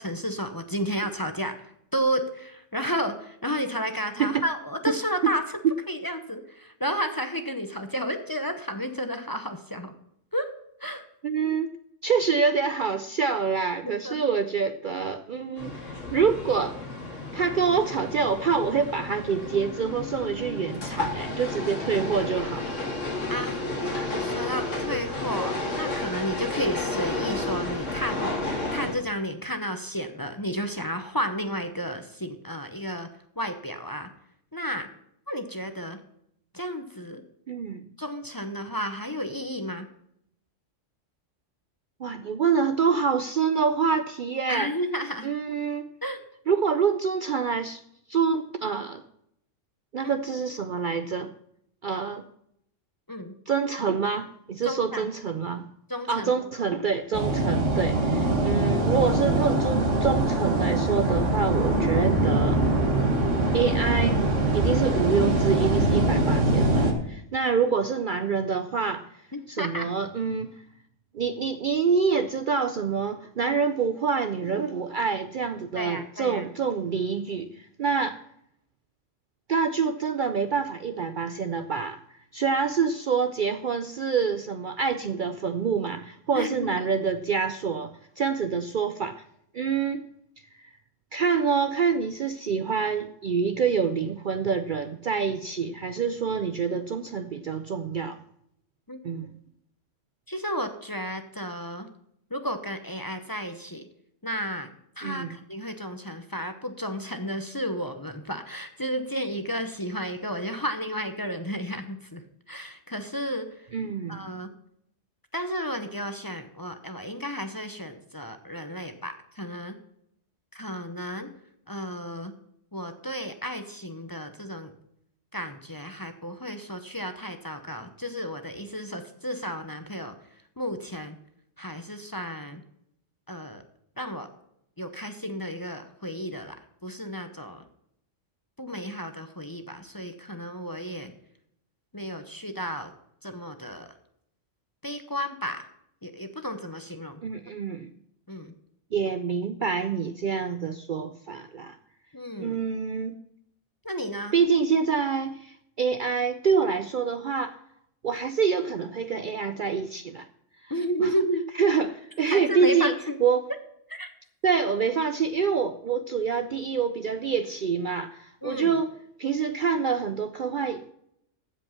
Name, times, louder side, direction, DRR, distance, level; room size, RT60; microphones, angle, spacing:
voice 1, 0.0-1.6 1.9-5.4 5.9-9.9 10.3-10.5 10.8-11.0 13.8-14.2 23.3-23.5 23.8-33.1 33.4-34.1 34.5-34.9 35.3-36.0 36.5-37.2 38.0-39.9 44.5-45.3 46.0-46.2 50.0-50.1 53.1-53.3 54.6-55.1 55.9-56.3 57.1-57.2 69.3-69.9 75.7-76.4 86.3-86.9 98.9-99.0 100.3-101.9 102.3-103.9 104.2-112.2 112.5-113.5 114.1-114.5 115.3-119.7 120.5-121.3 121.7-122.3 122.7-124.7 125.3-130.1 130.6-131.2 131.6-132.6 133.3-133.6 134.0-134.3 134.8-136.6 136.8-137.6 138.6-141.1 141.9-142.9 143.2-143.9 144.8-145.7 146.0-147.2 148.3-148.5 152.1-152.6 153.8-154.3 160.7-161.4 162.3-163.2 163.9-164.1 168.4-168.7, equal, 20° left, 7 dB, 0.8 m, -32 dB
voice 2, 11.2-11.7 12.0-16.8 17.1-22.8 37.5-37.9 42.0-44.7 45.2-45.9 46.5-47.8 48.1-49.0 49.9-51.3 51.8-52.3 53.5-55.6 56.1-62.6 63.5-64.3 64.5-69.2 69.5-70.6 71.1-78.2 79.5-82.0 82.3-89.2 89.5-90.0 90.5-90.7 91.1-98.2 99.0-99.3 105.0-105.3 113.7-114.3 147.2-147.9 148.9-151.8 152.4-153.2 154.3-157.6 158.0-160.3 160.6-161.1 161.5-162.9 163.2-163.5 164.4-168.9 169.2-170.9, right 6 dB, 55° right, 10 dB, 0.6 m, -26 dB
sound 1, 15.6-28.9, left 2 dB, 75° left, 2.6 m, -32 dB
sound 2, 57.1-66.9, right 2 dB, 75° right, 2.2 m, -23 dB
15.0 x 5.3 x 5.7 m, 0.74 s
omnidirectional pair, 1.3 m